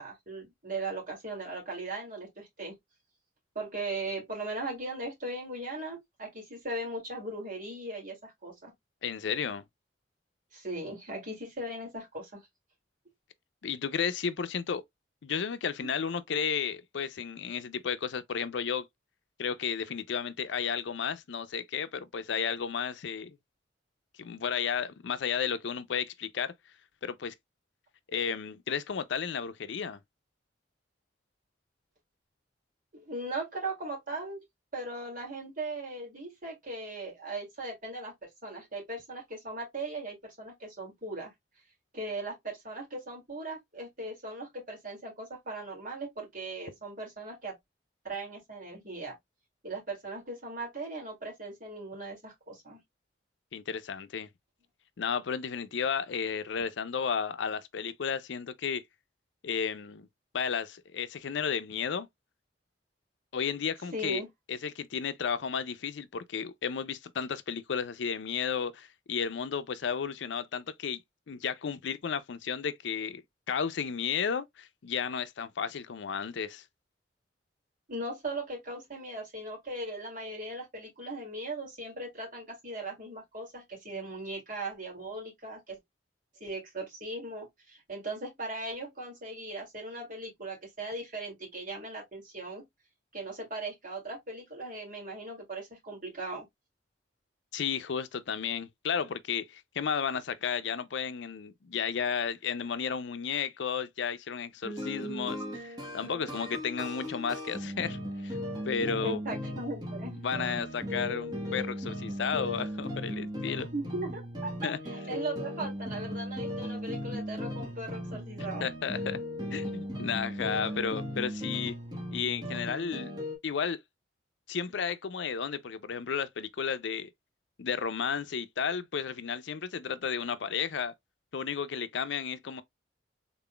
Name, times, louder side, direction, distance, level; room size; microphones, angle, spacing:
voice 1, 0.0-2.8 3.5-8.7 10.5-12.4 32.9-34.4 34.7-41.3 41.9-47.6 48.0-49.2 49.6-52.8 63.9-64.3 77.9-85.8 86.4-92.6 93.1-96.5 109.0-110.2 113.7-118.7, right 2 dB, 45° right, 2.3 m, -38 dB
voice 2, 9.0-9.6 13.6-14.8 15.2-18.9 19.4-23.4 24.2-26.5 27.0-27.3 28.1-30.0 53.5-54.3 55.0-58.8 59.4-60.1 60.3-62.1 63.3-64.2 64.5-71.0 71.3-73.2 73.5-76.6 97.5-108.4 108.7-109.2 110.2-113.7 114.6-114.8 118.6-119.2 119.5-121.8 122.1-123.1 123.4-123.8 124.5-127.1 127.6-130.9 131.3-132.6, left 6 dB, 75° left, 0.5 m, -33 dB
sound 1, 104.6-123.4, equal, 20° right, 1.2 m, -37 dB
4.0 x 3.7 x 2.2 m
head